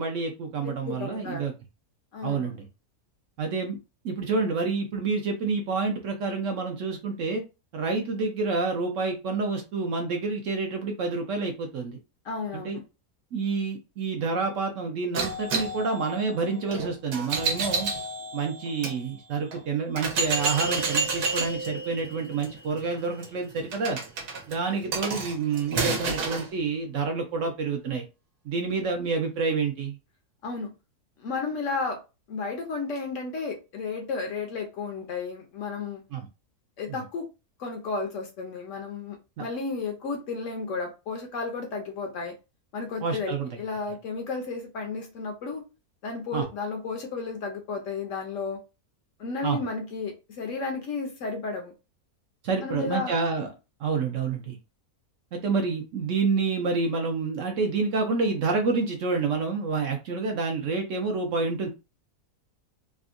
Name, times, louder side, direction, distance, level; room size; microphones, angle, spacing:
voice 1, 0.0-1.5 2.2-2.7 3.4-3.8 4.0-7.4 7.7-12.0 12.5-12.8 13.3-17.9 18.3-24.0 24.5-28.0 28.5-30.0 36.1-36.3 36.9-37.0 39.4-39.5 43.0-43.5 46.3-46.5 49.4-49.6 52.4-53.5 53.8-54.6 55.3-61.7, right 4 dB, 65° right, 0.8 m, -28 dB
voice 2, 0.6-1.5 2.1-2.6 12.2-12.8 30.4-30.7 31.2-32.0 32.3-36.0 36.8-37.3 37.6-42.3 42.7-45.6 46.0-48.6 49.2-51.7 52.6-53.1, left 4 dB, 65° left, 0.9 m, -33 dB
sound 1, 15.1-18.9 19.5-19.6 20.0-26.5, right 4 dB, 80° right, 1.3 m, -30 dB
3.4 x 2.1 x 2.4 m
omnidirectional pair, 1.6 m